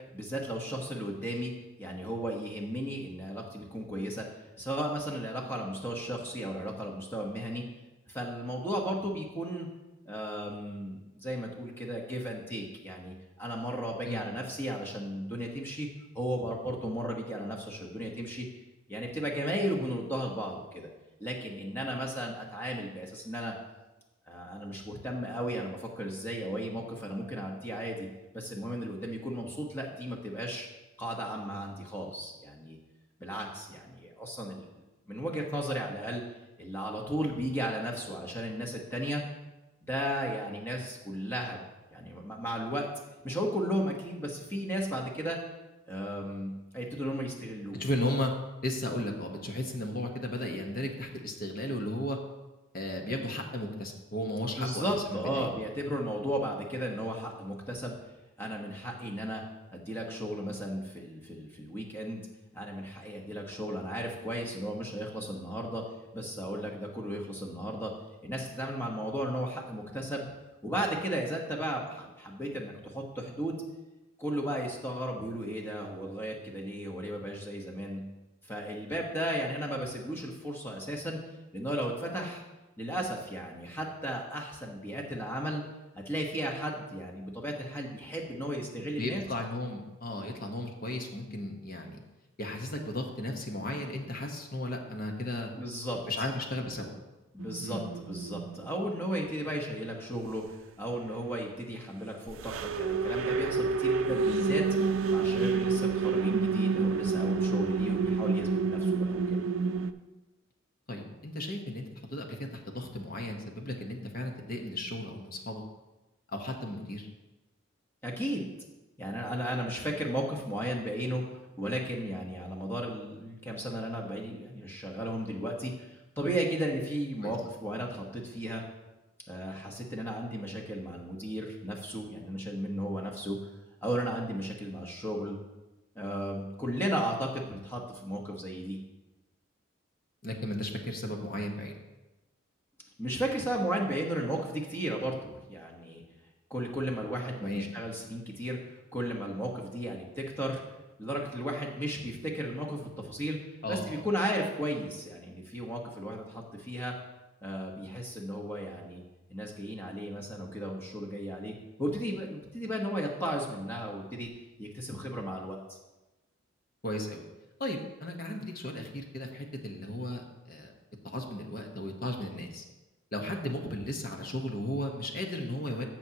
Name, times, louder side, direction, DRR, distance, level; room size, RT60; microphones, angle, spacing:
voice 1, 0.1-1.5 1.8-4.3 4.6-7.6 8.1-9.7 10.0-15.9 16.1-18.5 18.9-20.9 21.2-23.5 24.3-28.1 28.3-30.7 31.0-32.8 33.2-36.2 36.6-39.2 39.8-41.7 41.9-42.9 43.2-45.4 45.9-47.8 54.6-58.0 58.4-59.4 59.7-62.2 62.5-65.8 66.1-67.9 68.2-70.3 70.6-73.6 74.2-78.0 78.5-81.2 81.5-82.4 82.8-85.6 85.9-89.2 95.5-96.3 97.3-97.8 98.1-104.6 105.1-109.4 118.0-118.5 119.0-128.6 129.3-133.4 133.8-135.4 135.9-138.8 143.0-146.0 146.5-148.6 148.9-150.6 151.0-153.4 153.7-156.9 157.4-159.0 159.3-164.3 164.6-165.8, equal, 10° left, 0 dB, 1.2 m, -35 dB
voice 2, 47.7-48.3 48.6-52.2 52.7-55.5 88.8-92.0 92.4-95.5 96.1-96.9 97.6-97.8 110.9-115.6 116.3-117.1 127.2-127.3 140.2-141.8 147.4-147.7 153.6-154.0 166.8-167.2 167.6-170.7 171.0-172.6 173.1-175.9, left 1 dB, 45° left, 3 dB, 1.1 m, -35 dB
sound 1, 97.4-99.2 102.3-109.9, right 4 dB, 75° right, 0.4 m, -29 dB
14.0 x 6.1 x 2.9 m, 1.1 s
head